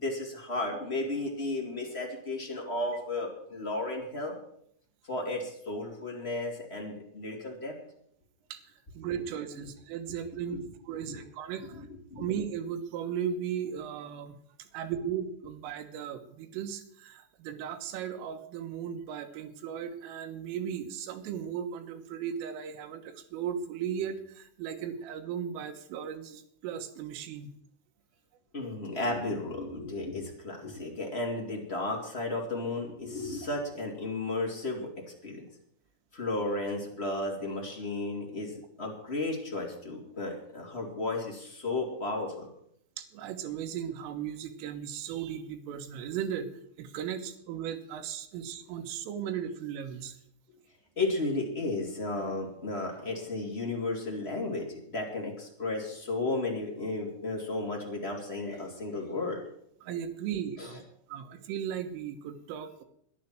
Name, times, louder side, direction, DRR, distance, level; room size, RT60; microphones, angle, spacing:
voice 1, 0.0-4.3 5.0-7.7 11.0-11.2 11.7-11.8 12.1-12.3 28.5-35.4 36.1-42.5 50.9-59.4 60.6-60.8, left 2 dB, 25° left, -1 dB, 1.5 m, -34 dB
voice 2, 9.0-11.9 12.2-27.5 43.0-46.5 46.8-50.2 59.8-60.8 61.1-62.8, right 8 dB, 90° right, 7 dB, 3.8 m, -36 dB
11.0 x 11.0 x 7.6 m, 0.69 s
omnidirectional pair, 5.8 m